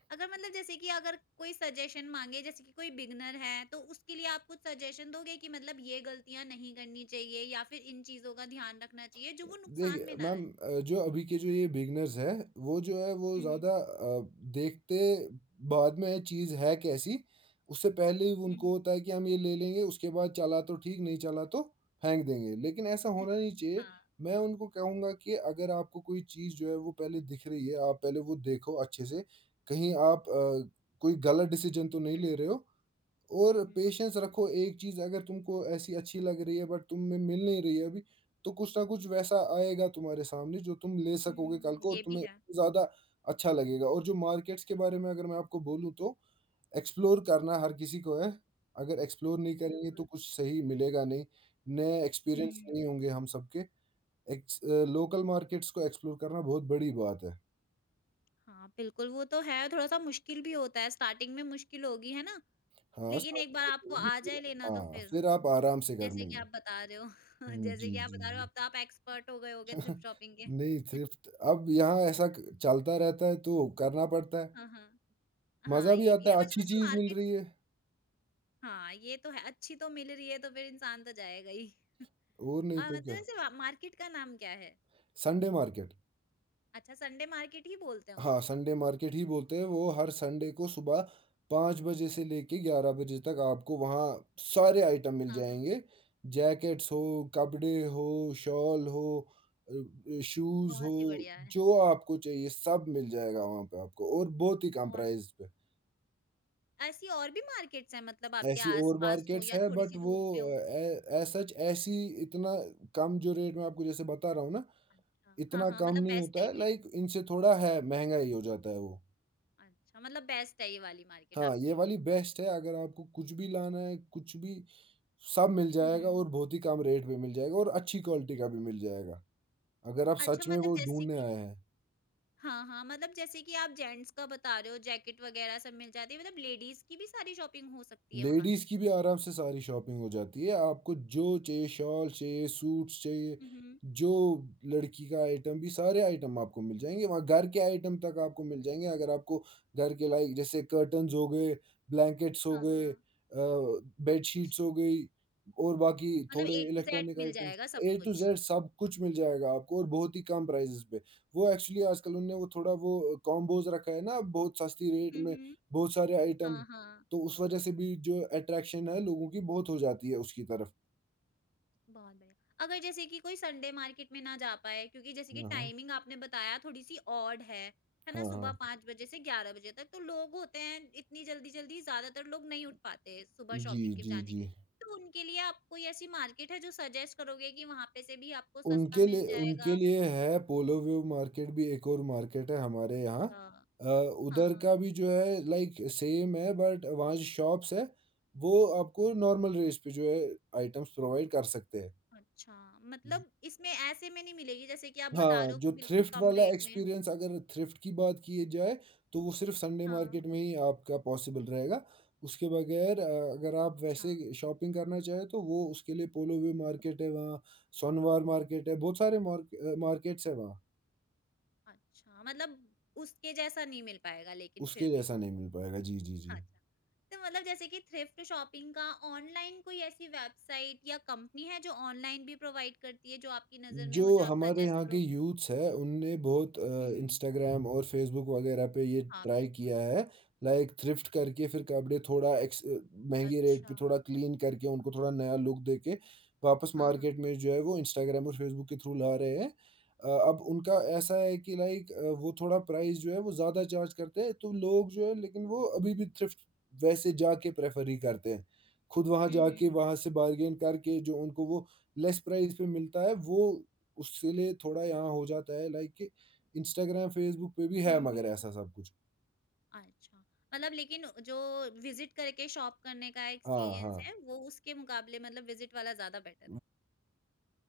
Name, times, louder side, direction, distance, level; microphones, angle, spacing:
voice 1, 0.0-10.5 13.4-13.7 18.5-18.7 23.8-24.0 32.1-32.3 33.5-33.6 41.3-42.4 49.7-50.1 52.3-52.8 58.5-62.4 63.1-65.2 66.0-70.5 70.9-71.0 74.6-74.9 75.6-76.5 76.8-77.2 78.6-81.7 82.8-84.7 86.7-88.3 95.3-95.6 100.6-101.5 104.8-105.1 106.8-110.6 115.3-116.7 119.6-121.5 125.8-126.2 130.2-131.1 132.4-137.9 138.1-138.3 143.4-143.8 152.5-152.9 156.3-157.8 165.1-165.6 166.4-167.0 171.9-177.7 178.1-184.5 184.8-189.8 193.3-193.6 194.3-194.6 202.1-206.8 209.9-210.2 214.0-214.1 221.7-221.8 222.1-222.7 223.0-224.9 226.3-226.4 227.1-235.0 236.8-237.2 239.1-239.3 243.2-243.3 243.7-243.8 246.8-246.9 259.3-259.7 267.8-268.3 269.7-270.2 270.5-276.3, left 5 dB, 50° left, 1.6 m, -41 dB
voice 2, 9.7-17.2 17.7-21.7 22.0-23.9 24.2-29.2 29.7-30.7 31.0-32.6 33.3-38.0 38.4-42.9 43.2-46.1 46.7-48.4 48.8-51.3 51.7-53.7 54.3-57.3 63.0-63.4 63.9-64.1 64.6-66.4 67.5-68.2 69.7-70.0 70.5-71.1 71.4-74.5 75.7-77.5 82.4-83.2 85.2-85.9 88.2-91.2 91.5-95.8 96.2-99.2 99.7-105.3 108.4-114.7 115.4-119.0 121.4-124.7 125.2-129.2 129.8-131.5 138.1-143.4 143.8-151.6 151.9-153.0 153.3-155.1 155.6-157.5 157.8-161.0 161.3-165.4 165.7-166.6 167.1-170.7 175.3-175.7 178.1-178.5 183.5-184.5 188.6-193.3 193.8-197.9 198.4-201.9 205.1-208.8 209.1-211.9 212.2-217.4 217.7-220.5 224.6-226.4 233.7-240.1 240.4-246.2 246.4-249.5 250.0-256.3 256.7-258.4 258.9-261.7 262.0-263.6 264.0-266.1 266.5-268.7 273.5-274.0 276.5-276.6, right 3 dB, 25° right, 0.4 m, -32 dB
head